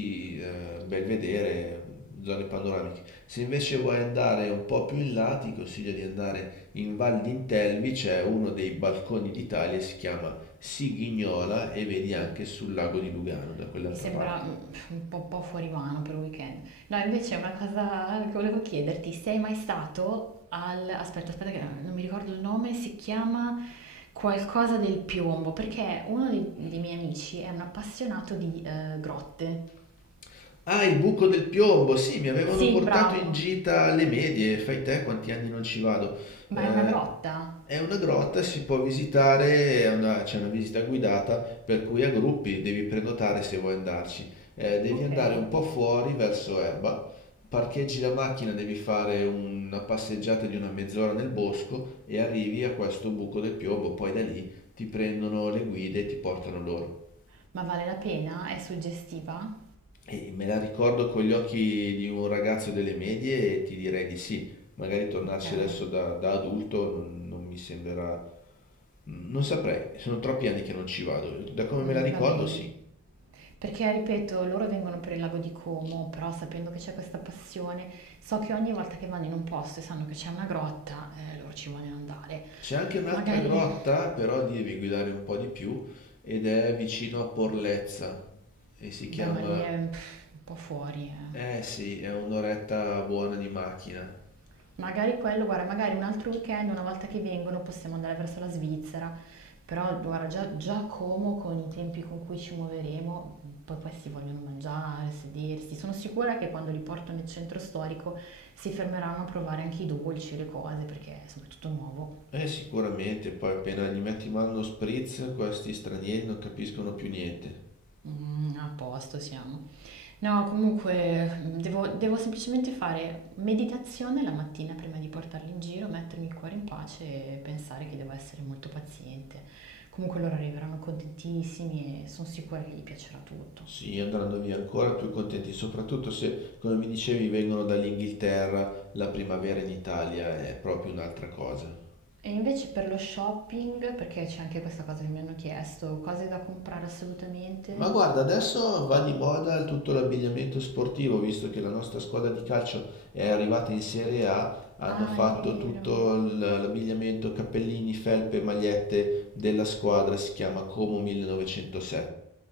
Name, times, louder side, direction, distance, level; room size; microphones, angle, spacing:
voice 1, 0.0-14.3 26.6-26.7 30.3-36.9 37.7-47.2 47.5-57.0 60.1-68.2 69.1-72.7 75.9-76.0 82.6-88.2 88.8-89.6 91.3-94.1 112.3-117.6 133.7-141.8 147.7-162.1, left 2 dB, 35° left, 0.3 m, -28 dB
voice 2, 13.9-29.7 32.5-33.4 36.5-37.6 44.9-45.4 57.5-59.6 65.4-65.8 71.8-72.6 73.3-82.8 83.1-83.7 89.1-91.4 94.8-112.2 118.0-133.7 142.2-147.9 154.9-156.0, right 4 dB, 60° right, 0.3 m, -32 dB
2.3 x 2.1 x 3.6 m
head